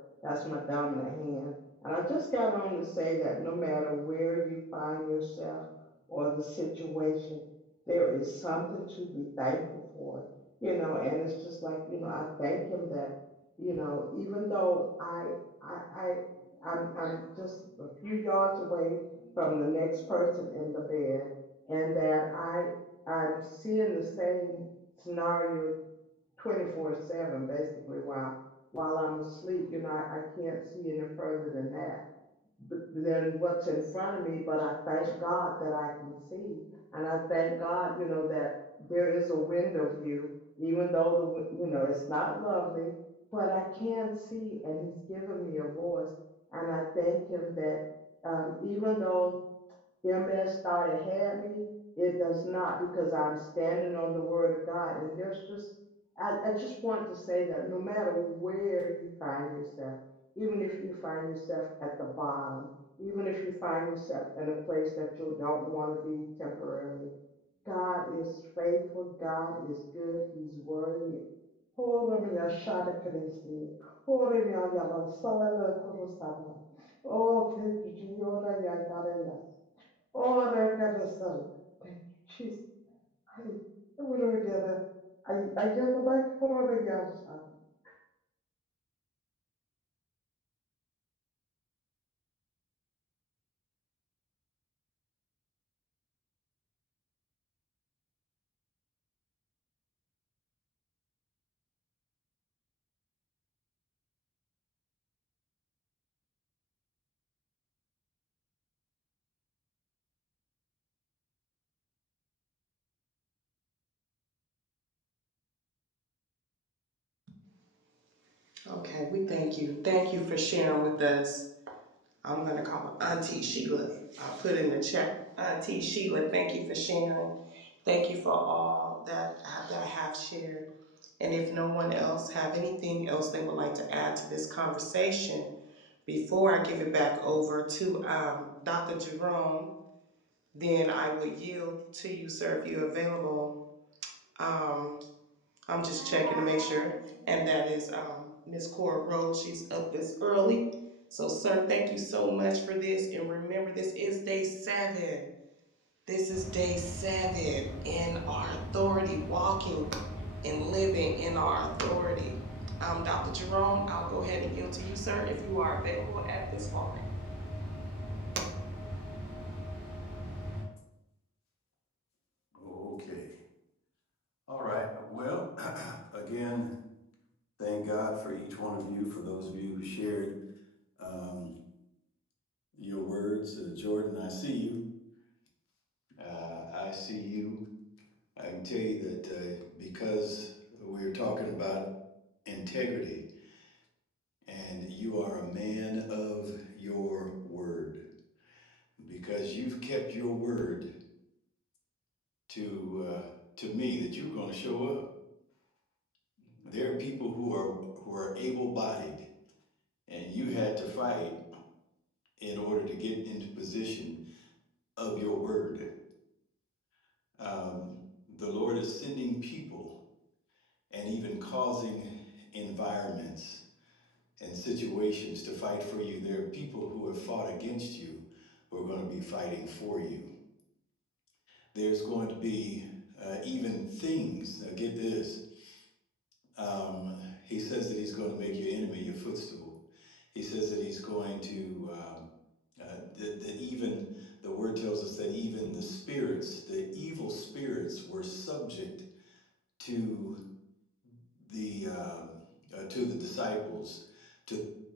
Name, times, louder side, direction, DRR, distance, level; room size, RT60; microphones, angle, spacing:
voice 1, 0.2-1.5 1.8-5.6 6.1-7.4 7.9-9.6 9.9-10.2 10.6-13.1 13.6-15.3 15.6-16.2 16.6-21.3 21.7-22.7 23.1-24.6 25.0-25.7 26.4-28.3 28.7-32.0 32.9-36.6 36.9-38.5 38.9-40.3 40.6-42.9 43.3-46.1 46.5-47.8 48.2-49.4 50.0-51.6 52.0-55.7 56.2-59.9 60.4-62.7 63.0-67.1 67.7-71.2 71.8-76.5 76.8-79.4 80.1-81.4 81.8-81.9 82.3-82.5 83.3-83.6 84.0-84.8 85.2-87.4 87.8-87.9, equal, 10° left, -7 dB, 0.4 m, -32 dB
voice 2, 118.6-121.7 122.2-130.6 131.2-135.5 136.1-139.7 140.5-143.5 144.0-144.1 144.4-144.9 145.7-150.6 151.1-155.3 156.1-159.9 160.4-162.4 162.8-167.0 168.4-168.5, right 2 dB, 60° right, 2 dB, 0.5 m, -31 dB
bed ferry outside, 156.3-170.6, equal, 5° right, 0.8 m, -39 dB
voice 3, 172.5-173.3 174.5-176.7 177.6-180.3 181.0-181.5 182.8-184.8 186.2-187.6 188.4-191.8 192.5-193.7 194.5-198.1 198.5-198.7 199.0-201.0 202.5-203.3 203.6-205.0 206.4-209.3 210.1-211.3 212.4-214.4 215.0-215.9 217.4-217.9 218.3-220.0 220.9-223.6 224.4-230.3 231.5-235.8 236.5-242.2 242.8-248.9 249.8-250.4 251.5-252.4 252.7-254.6, left 1 dB, 85° left, -1 dB, 0.6 m, -36 dB
2.9 x 2.5 x 2.4 m, 0.84 s
head